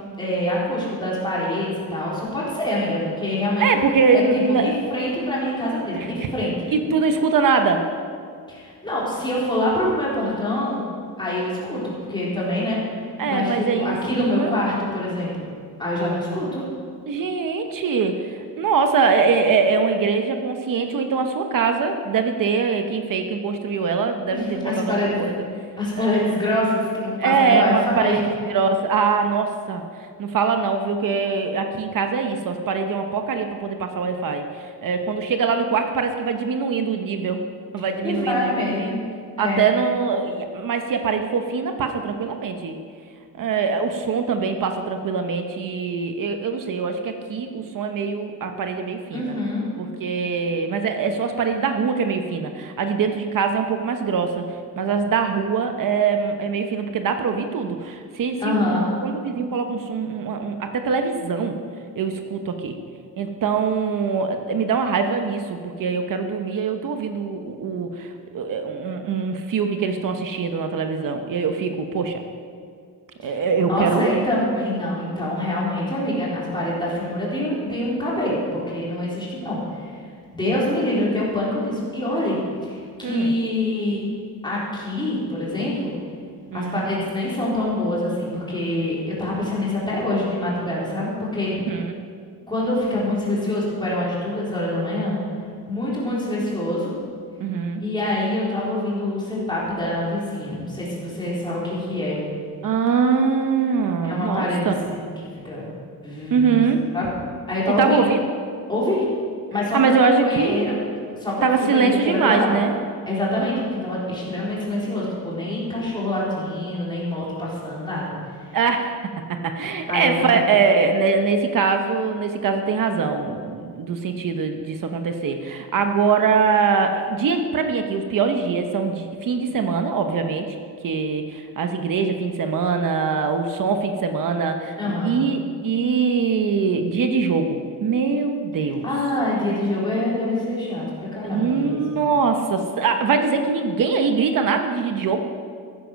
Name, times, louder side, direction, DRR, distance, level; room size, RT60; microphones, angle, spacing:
voice 1, 0.2-3.6 4.1-6.7 8.5-10.9 11.2-12.8 13.3-15.5 15.8-16.6 24.3-25.2 25.8-28.2 38.0-39.0 39.4-39.6 49.1-49.7 58.4-58.9 73.2-73.3 73.7-80.0 80.3-82.4 82.6-84.0 84.4-86.0 86.5-91.6 92.5-95.2 95.7-96.9 97.8-102.2 104.0-105.1 105.4-105.7 106.0-106.6 106.9-107.1 107.5-108.0 108.7-109.1 109.5-110.8 111.2-112.6 113.1-118.5 119.9-120.4 134.8-135.2 138.6-140.8 141.1-142.0, left 1 dB, 15° left, -6 dB, 3.7 m, -25 dB
voice 2, 3.6-4.6 6.0-6.3 6.7-7.9 13.2-14.6 17.1-25.3 26.0-26.2 27.2-29.8 30.2-37.4 37.7-39.0 39.4-42.8 43.4-49.3 49.8-54.4 54.8-61.6 62.0-62.8 63.2-72.2 73.2-74.2 83.0-83.3 86.5-86.8 91.7-91.9 97.4-97.8 102.6-104.8 106.3-106.8 107.8-108.2 109.7-110.8 111.4-112.8 118.5-119.0 119.3-134.8 135.0-138.9 141.2-145.3, right 5 dB, 65° right, 6 dB, 0.9 m, -23 dB
14.5 x 9.8 x 6.3 m, 2.1 s
wide cardioid pair, 175°, 35 cm